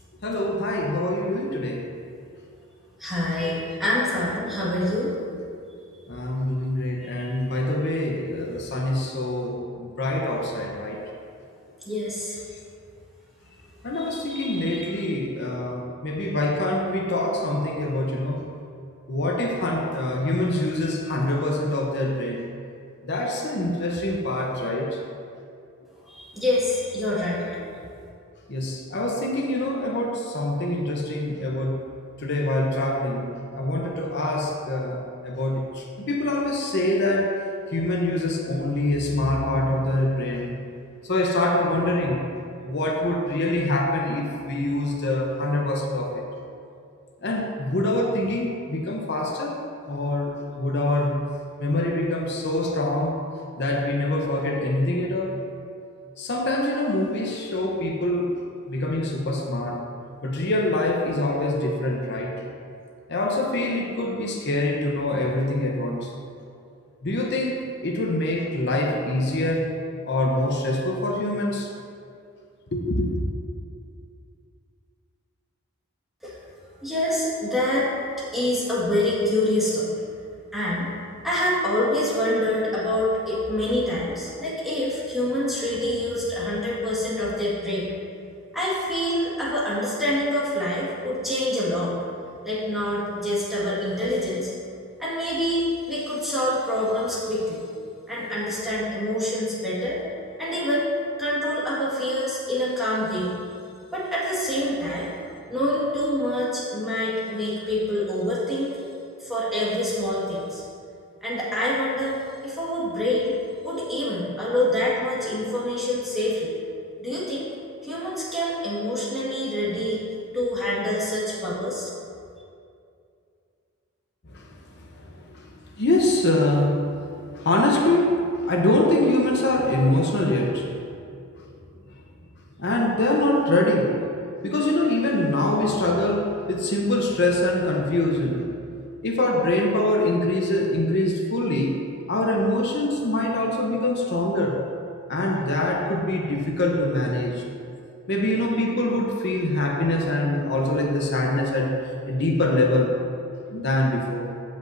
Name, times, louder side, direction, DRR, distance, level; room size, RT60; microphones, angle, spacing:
voice 1, 0.2-1.9 6.1-11.0 13.8-18.4 19.1-22.4 23.0-25.0 28.5-31.8 32.2-33.3 33.5-37.3 37.7-40.5 41.0-42.2 42.6-46.2 47.2-51.2 51.6-53.2 53.6-55.3 56.2-58.4 58.7-59.8 60.2-62.4 63.1-66.1 67.0-69.7 70.1-71.7 72.7-73.1 124.3-124.4 125.8-127.0 127.3-130.7 132.6-134.0 134.4-138.5 139.0-141.7 142.1-144.6 145.1-147.4 148.1-151.7 152.1-153.0 153.5-154.3, left 1 dB, 55° left, 0 dB, 0.7 m, -24 dB
voice 2, 3.0-5.1 7.0-7.3 11.8-12.3 13.9-14.8 26.1-27.4 76.2-76.3 76.8-77.9 78.3-79.9 80.5-80.9 81.2-87.9 88.5-92.0 92.4-94.5 95.0-95.6 95.9-97.6 98.1-100.0 100.4-100.8 101.2-103.3 103.9-105.1 105.5-108.8 109.2-110.6 111.2-112.2 112.4-113.3 113.6-116.6 117.0-117.5 117.8-120.0 120.3-121.9, left 1 dB, ahead, -9 dB, 1.6 m, -26 dB
15.0 x 5.3 x 2.6 m, 2.4 s
head